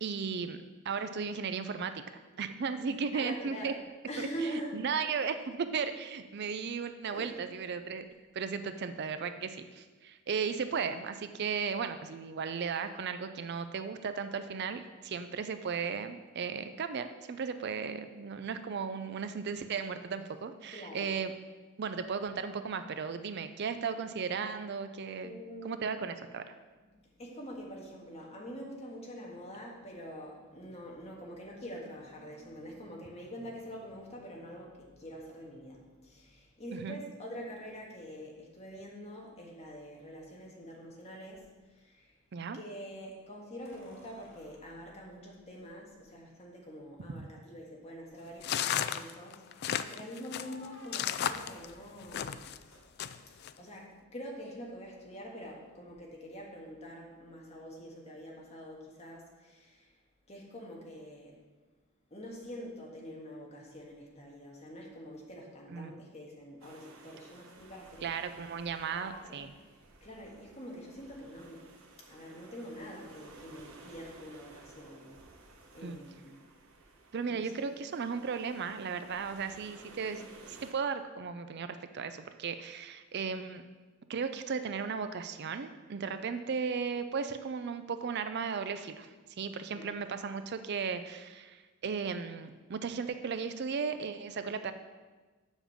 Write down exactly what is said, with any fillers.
Y ahora estudio ingeniería informática, así que nada que ver. Me di una vuelta, sí, pero, pero ciento ochenta, de verdad que sí. Eh, y se puede, así que bueno, pues igual le das con algo que no te gusta tanto al final, siempre se puede eh, cambiar, siempre se puede, no, no es como un, una sentencia de muerte tampoco. Claro. Eh, bueno, te puedo contar un poco más, pero dime, ¿qué has estado considerando? ¿Qué, ¿Cómo te va con eso hasta ahora? Es como que, por ejemplo, a mí me gusta mucho la moda, pero no, no, como que no quiero trabajar de eso, ¿entendés? Como que me di cuenta que es algo que me gusta, pero no algo que quiero hacer de mi vida. Y después, uh-huh. otra carrera que estuve viendo es la de Relaciones Internacionales, ¿ya? Que considero que me gusta porque abarca muchos temas, o sea, bastante como abarcativa y se pueden hacer varias cosas, pero al mismo tiempo, como que no... O sea, creo que es lo que voy a estudiar, pero como que te quería preguntar más a vos si eso te había pasado quizás, que es como que no siento tener una vocación en esta vida, o sea, no es como, viste, los cantantes que dicen, oh, yo nací para hacer... Claro, como llamada, sí. Claro, es como que yo siento que no, a ver, no tengo nada que, que me pida una vocación. Mm. Eh, Pero mira, yo creo que eso no es un problema, la verdad, o sea, sí, sí, te, sí te puedo dar como mi opinión respecto a eso, porque... Eh, creo que esto de tener una vocación, de repente puede ser como un, un poco un arma de doble filo, ¿sí? Por ejemplo, me pasa mucho que eh, mucha gente con la que yo estudié eh, sacó la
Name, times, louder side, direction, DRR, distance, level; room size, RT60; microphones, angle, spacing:
voice 1, 0.0-2.0 2.4-3.7 4.2-4.3 4.7-8.1 8.3-21.3 21.8-25.3 25.6-26.4 36.7-37.0 42.3-42.6 47.2-47.3 65.7-65.9 68.0-69.5 75.8-76.0 77.1-83.6 84.1-94.7, right 5 dB, 50° right, 10 dB, 0.5 m, -36 dB
voice 2, 3.1-3.8 4.1-4.9 7.1-7.4 20.7-21.2 25.2-25.9 26.8-41.4 41.7-42.1 42.5-52.4 53.3-59.9 60.3-61.4 62.1-69.4 70.0-71.7 72.1-75.1 75.7-76.4 77.3-77.7 89.7-89.9, equal, 30° left, -2 dB, 1.7 m, -45 dB
sound 1, 41.3-41.4 43.6-46.0 47.0-47.1 47.4-47.5 48.0-48.5 50.2-53.4 55.9-56.0, left 1 dB, 70° left, 3.0 m, -56 dB
sound 2, 48.4-52.6 53.0-53.5, left 9 dB, 50° left, 0.3 m, -34 dB
sound 3, 66.6-80.7, right 3 dB, 85° right, 1.1 m, -55 dB
7.2 x 5.3 x 7.3 m, 1.3 s
head